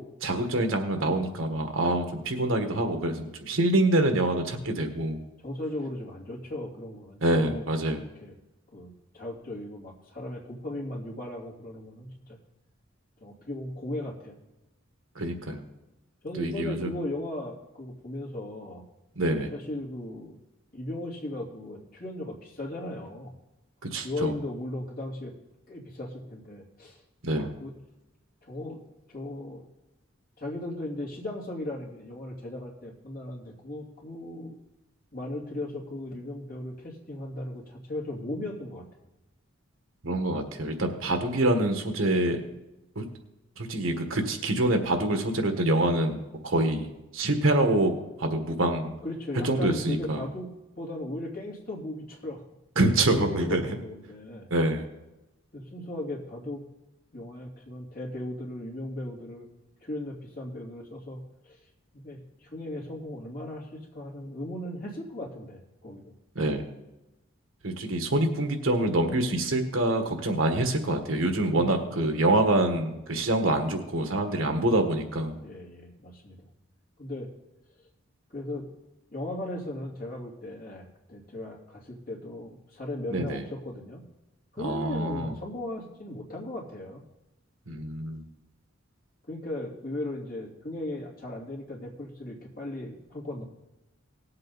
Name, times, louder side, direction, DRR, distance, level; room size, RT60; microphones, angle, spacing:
voice 1, 0.2-5.2 7.2-8.0 15.1-15.6 16.4-16.9 19.1-19.5 23.9-24.3 27.2-27.5 40.0-42.5 42.9-43.0 43.6-47.9 48.2-48.9 49.4-50.2 52.8-53.6 54.5-54.8 66.3-66.6 67.6-75.3 83.1-83.4 84.6-85.3 87.7-88.2, right 1 dB, 70° right, 6 dB, 1.5 m, -26 dB
voice 2, 5.4-7.7 7.9-8.3 8.7-12.4 13.2-14.4 16.2-18.8 19.5-20.4 20.7-23.3 24.0-25.3 25.7-27.0 27.3-27.7 28.4-28.8 29.1-29.6 30.4-34.6 35.1-38.8 41.0-41.1 46.5-46.7 49.0-50.5 50.8-52.4 53.1-54.5 55.5-56.6 57.1-59.5 59.8-61.6 61.9-66.1 71.5-72.0 74.3-74.6 75.4-76.5 77.0-77.3 77.8-77.9 78.3-78.7 79.1-84.0 84.5-87.0 89.3-93.4, left 1 dB, 45° left, -3 dB, 2.8 m, -37 dB
18.5 x 7.7 x 4.0 m, 0.98 s
head